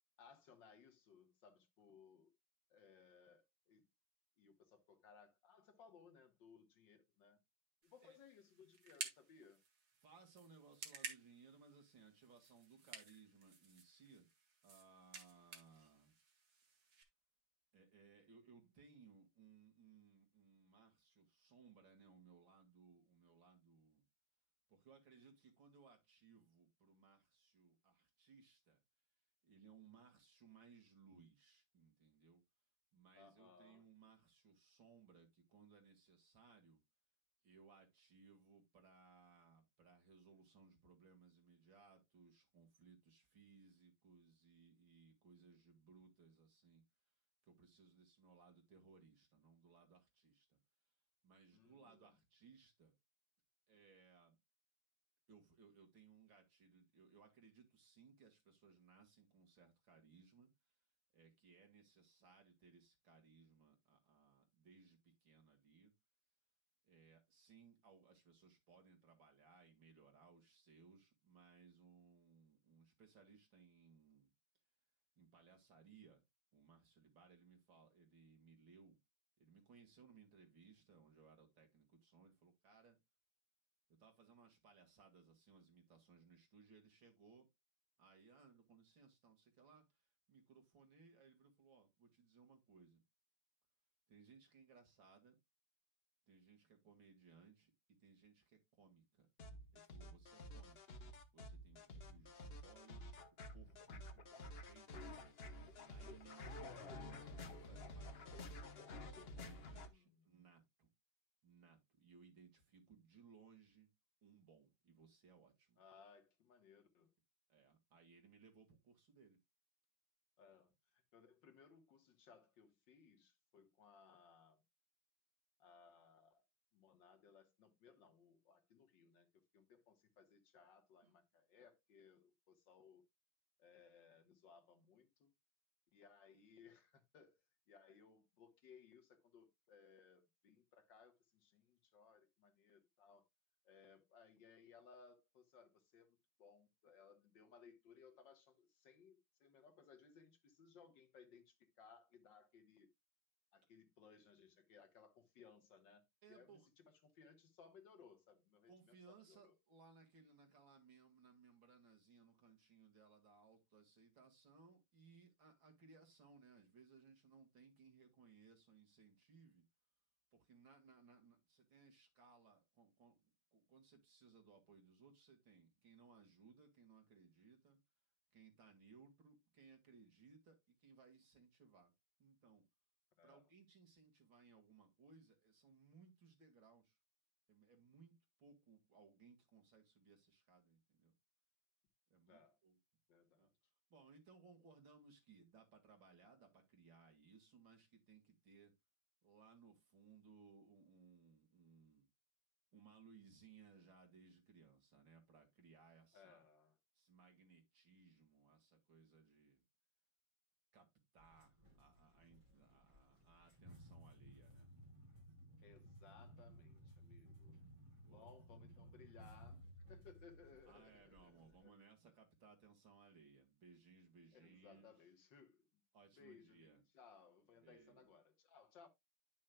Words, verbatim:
acionar isso, sabe? Tipo, é, e, e o pessoal ficou, caraca, ah, você falou, né, do dinheiro, né? E vou fazer é. isso do dinheiro, sabia? Faça um negócio lá do dinheiro, mas assim, a ativação do carisma em si, ah, é, é, eu, eu tenho um, um, um Márcio sombra, né, o meu lado, o meu lado, porque eu acredito que quando eu ativo para o Márcio artista, ele é um Márcio mais luz, entendeu? Mas uhum. eu tenho um Márcio sombra que quando é necessário, eu ativo para para resolução de problemas imediatos, conflitos físicos e, e coisas de brutas, assim, que eu preciso desse meu lado terrorista, não do lado artista. Mas do lado artista, é, eu, eu, eu tenho um gatilho, eu, eu acredito sim que as pessoas nascem com um certo carisma, é, que é necessário ter esse carisma a, a, desde pequeno ali. É, sim, as pessoas podem trabalhar e melhorar os seus, mas um, um especialista em, em palhaçaria, o Márcio Libara, ele me fala, ele me leu, ele me conheceu numa entrevista onde eu era o técnico de som. Ele falou, cara, eu tava fazendo umas palhaçadas assim, umas imitações no estúdio, e ele chegou, aí, ah, com licença, tá, não sei o que lá, microfonei, aí ele falou, ó, vou te dizer uma coisa, tem gente que é engraçada, tem gente que é comediante e tem gente que é cômica. Você é cômica. Você tem um tipo de o corpo. Nato. Nato. E eu identifico de longe um bom. E você é ótimo. Ai, que maneiro. É. Aí ele me levou pro curso dele. É. Eu, o primeiro curso de teatro que eu fiz foi com a... a Monada, ela, não, primeiro não, o, aqui no Rio, né, que eu fiquei um tempão sem fazer teatro lá em Macaé, porque o pessoal é, me zoava muito, e aí, e aí eu bloqueei isso. Aí quando eu é, vim pra cá, eu falei assim, gente, olha que maneiro e tal, é, aí, aí ela falou assim, olha, você é muito bom, ela me deu uma leitura e eu tava achando, sem, sem a menor coisa, às vezes a gente precisa de alguém para identificar e dar aquele aquele plus na gente, aquela confiança, né? É, eu por... me senti mais confiante, só melhorou, sabe? Meu confiança melhorou. Lá naquele, naquela mem na membranazinha no cantinho dela da autoaceitação e a, a criação, né? Às vezes a gente não tem quem reconheça ou incentive, porque na, na, na, na, você tem a escala, com, com, quando você precisa do apoio dos outros, você tem quem não ajuda, quem não acredita, quem está neutro, quem acredita e quem vai incentivar. Então, para alguém te incentivar em alguma coisa, são muitos degraus. É, é muito pouco alguém que consegue subir essa escada, entendeu? É muito é, pouco. Verdade. Bom, então concordamos que dá para trabalhar, dá para criar isso, mas que tem que ter lá no fundo um, um, uma luzinha já desde criança, né? Para criar essa, é. esse magnetismo, essa coisa de captar a, a, a, a atenção alheia, né? Exatamente, amigo. Bom, vamos então brilhar. Ah, é, meu amor. Vamos nessa captar a atenção alheia. Beijinhos, beijinhos. Exatamente. Ótimo Beijo, dia. Tchau. Eu vou entrar em cena agora. Tchau, tchau.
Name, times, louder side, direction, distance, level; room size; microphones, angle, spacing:
voice 1, 0.2-2.3 2.7-3.9 4.4-7.4 7.8-9.6 33.1-33.8 51.5-52.1 109.6-110.2 115.8-117.1 120.4-124.6 125.6-126.4 126.7-129.3 129.5-133.0 133.6-135.3 135.9-137.4 137.7-143.3 143.7-152.9 153.5-159.6 183.2-183.5 192.3-192.6 193.1-193.5 206.1-206.8 215.6-217.6 218.1-219.6 219.9-221.7 224.3-225.7 226.2-228.9, left 6 dB, 70° left, 2.0 m, -65 dB
Crack Knuckles Bones, 7.8-17.0, right 5 dB, 55° right, 2.0 m, -55 dB
voice 2, 10.0-14.3 14.6-16.1 17.7-24.0 24.7-28.8 29.4-32.4 32.9-36.8 37.4-46.8 47.5-50.6 51.2-52.9 53.7-54.4 55.3-60.5 61.1-65.9 66.8-74.3 75.2-76.2 76.5-79.0 79.4-83.0 84.0-87.5 88.0-89.8 90.3-93.0 94.1-95.3 96.3-97.7 98.0-99.3 99.7-101.0 101.3-103.2 103.5-105.1 105.6-108.5 109.0-110.9 111.4-113.9 114.2-115.8 117.5-119.4 131.0-131.1 156.2-156.7 158.7-169.6 170.3-173.2 173.5-177.8 178.3-181.9 182.2-182.6 183.2-187.0 187.5-191.1 192.1-192.8 193.4-193.5 193.9-198.7 199.2-202.1 202.7-206.5 207.0-209.6 210.7-210.9 211.1-214.7 217.9-218.4 220.7-224.9 225.9-226.8 227.6-228.1, right 5 dB, 75° right, 2.7 m, -65 dB
sound 1, 99.4-109.9, left 1 dB, 50° left, 0.7 m, -52 dB
sound 2, 211.2-221.6, equal, 15° right, 4.2 m, -60 dB
10.5 x 6.3 x 2.2 m
omnidirectional pair, 2.1 m